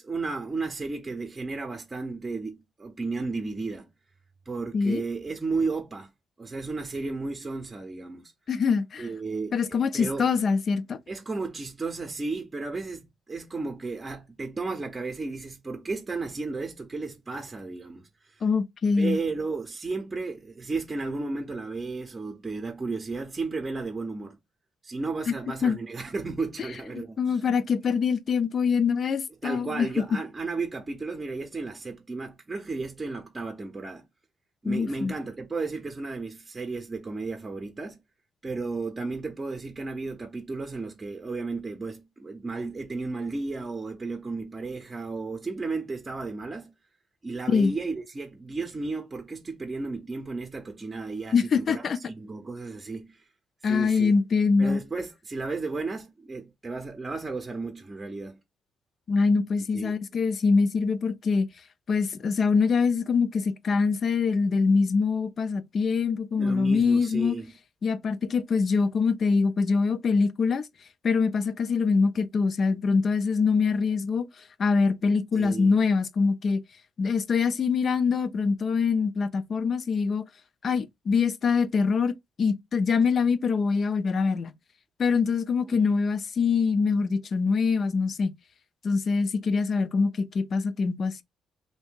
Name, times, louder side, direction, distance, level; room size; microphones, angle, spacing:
voice 1, 0.0-3.9 4.5-6.1 6.4-8.3 9.0-10.3 11.1-18.4 19.0-24.4 24.8-27.5 29.4-34.0 34.6-38.0 38.4-46.7 47.2-53.2 53.6-54.1 54.6-58.4 59.7-59.9 66.4-67.5 75.4-75.8 85.7-85.8, right 3 dB, 25° right, 0.6 m, -33 dB
voice 2, 8.5-9.1 9.5-11.0 18.4-19.2 25.6-25.8 26.9-30.0 34.6-35.1 47.5-47.7 51.3-52.0 53.6-54.8 59.1-61.5 61.9-67.4 67.8-70.7 71.0-74.3 74.6-76.6 77.0-80.3 80.6-84.5 85.0-88.3 88.8-91.2, left 5 dB, 50° left, 0.4 m, -24 dB
2.7 x 2.6 x 3.6 m
cardioid pair, 90°, 0 cm